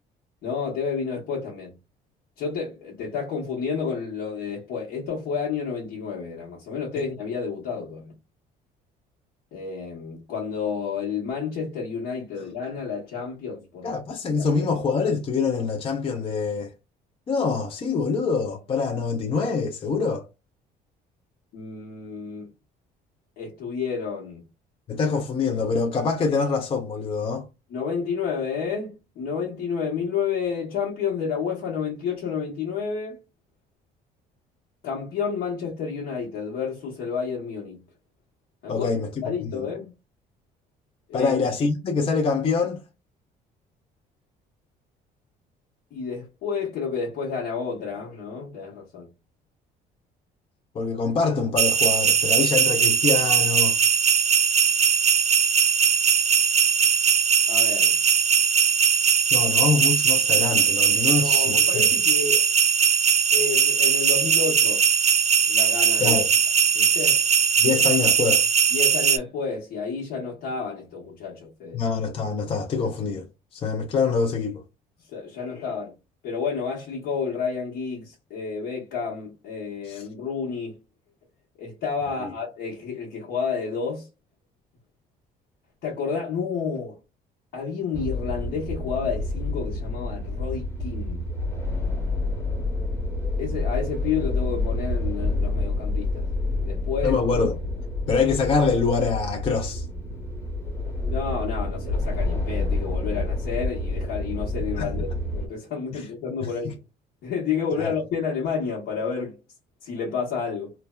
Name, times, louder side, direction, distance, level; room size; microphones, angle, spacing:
voice 1, 0.4-1.7 2.4-8.1 9.5-13.9 14.4-14.6 21.5-22.5 23.4-24.4 27.7-33.2 34.8-37.8 38.6-38.9 39.2-39.9 41.1-41.3 45.9-49.1 57.5-58.0 61.0-62.5 63.3-64.9 65.5-66.2 66.7-67.2 68.7-71.8 75.0-75.9 76.2-80.8 81.6-84.1 85.8-87.0 87.5-91.2 93.4-96.3 96.6-97.2 101.1-106.8 107.2-109.4 109.8-110.7, left 6 dB, 70° left, 0.9 m, -30 dB
voice 2, 13.8-16.7 17.3-20.3 24.9-27.5 38.7-39.7 41.1-42.8 50.7-53.8 59.3-61.8 66.0-66.3 67.6-68.4 71.7-73.3 73.5-74.6 79.8-80.0 97.0-97.6 98.1-99.9 104.8-104.9 105.9-106.0 106.4-106.7 107.8-107.9, left 4 dB, 35° left, 0.4 m, -25 dB
sound 1, 51.6-69.2, right 7 dB, 40° right, 0.5 m, -20 dB
sound 2, 87.9-105.5, left 2 dB, 15° left, 0.9 m, -28 dB
3.2 x 2.0 x 2.2 m
cardioid pair, 110°, 17 cm